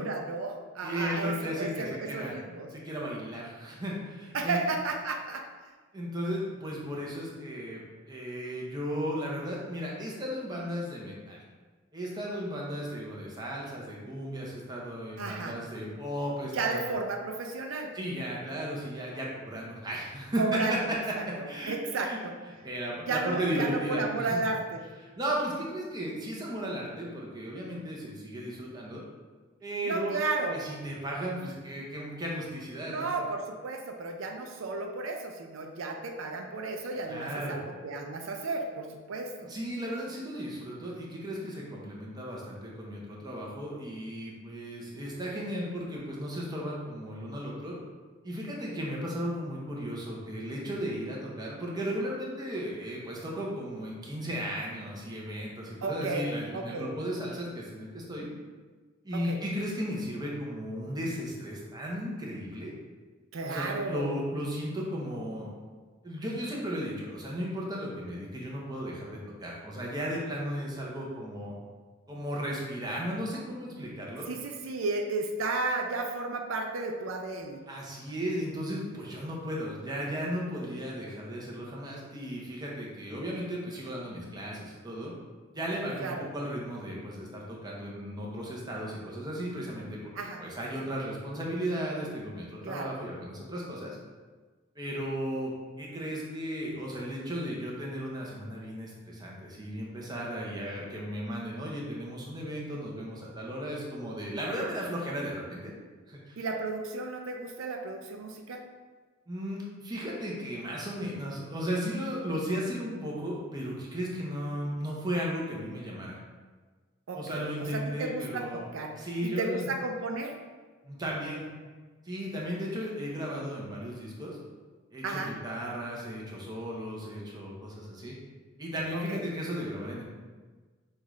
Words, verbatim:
¿no? Sí, Ajá, no sé, sí, que se eso quiera mismo. se quiera bailar. En entonces, pues, por eso es que, eh, yo, la verdad, mira, he estado en bandas de metal, he estado en bandas, te digo, de salsas, de cumbias, he estado en bandas Ajá. de pop, he Ya de estado forma profesional. Sí, ya, claro, sí, ya ya cobrando. Cobrando, exacto, exacto. Eh, la Ya la parte no ya no por divertida. amor al arte. No, pues, ¿qué crees? Que sí es amor al arte, porque obviamente se sigue disfrutando, No, pero, pues, si claro. te pagan, pues, qué qué qué agusticidad, ¿no? No, por supuesto, pero ya no solo por eso, sino ya te pagan por eso y además es Claro. algo que amas hacer, por supuesto. Sí, la verdad sí lo disfruto, ¿y qué crees? Que se complementa bastante con mi otro trabajo y, pues, está genial porque, pues, no se estorban como el uno al otro. Y fíjate que me ha pasado algo muy curioso, el hecho de ir a tocar, porque regularmente, eh, pues, toco como en quince años y eventos y cosas así en Okey, el en el grupo de okey. salsa que es en el que estoy. ¿Y qué Okey. crees? Que me sirve como un desestrés tan increíble. O sea, lo Claro. lo siento como yo yo siempre lo he dicho, o sea, no importa lo que me dedique, yo no puedo dejar de tocar. O sea, ya de plano es algo como como respirar, no no sé cómo explicarlo. Sí, sí, sí, e está ya forma parte de tu ADN. Así es, entonces, pues, yo no puedo, ya ya no podría dejar de hacerlo jamás. Y fíjate que obviamente, pues, sigo dando mis clases y todo. Ya le bajé un poco Claro. al ritmo de, pues, estar tocando en otros estados y cosas así, precisamente porque, pues, Ajá. hay otras responsabilidades, tengo mi otro trabajo y Claro. algunas otras cosas. Pero, ¿qué crees? Que, o sea, el hecho de yo tener una semana bien estresante, así bien pesada y a que me manden: "Oye, tenemos un evento, nos vemos a tal hora", es como de la verdad me da flojera de repente. ¿Y la producción, no te gusta la producción musical? Mm, fíjate que más o menos, o sea, sí lo lo sé hacer un poco, pero, ¿qué crees? Que no no fue algo que a mí me llamara. O sea, lo Okey, o sea, a ti te intenté, gusta pero tocar, sí, ¿y yo te gusta componer? También. Sí, también, de hecho, he grabado en varios discos, he hecho Ajá. guitarras, he hecho solos, he hecho cosas así. Y también fíjate que Okey. eso de grabar en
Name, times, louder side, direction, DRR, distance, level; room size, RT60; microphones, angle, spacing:
voice 1, 0.0-2.7 4.3-5.5 15.2-15.6 16.4-17.9 20.4-21.2 21.7-22.3 23.0-24.8 29.9-30.6 32.9-39.5 55.8-56.9 59.3-59.4 63.3-64.2 74.3-77.6 86.0-86.3 90.2-90.4 92.6-93.0 106.4-108.6 117.1-119.0 119.2-120.3 125.0-125.3 128.9-129.2, right 3 dB, 75° right, 3 dB, 0.4 m, -33 dB
voice 2, 0.8-2.4 2.7-4.6 5.9-11.4 11.9-16.9 17.9-21.1 21.5-22.2 22.6-24.4 25.0-29.0 29.6-30.2 30.5-33.2 37.1-37.6 39.5-47.8 48.2-58.3 59.0-62.7 63.4-65.5 66.0-71.5 72.1-74.3 77.7-85.1 85.5-94.0 94.8-95.5 95.8-105.7 106.1-106.3 109.3-116.2 117.1-118.6 119.0-119.7 120.8-121.4 122.0-124.4 124.9-128.1 128.6-130.0, equal, 20° right, -3 dB, 0.7 m, -35 dB
5.4 x 2.4 x 3.1 m, 1.4 s
head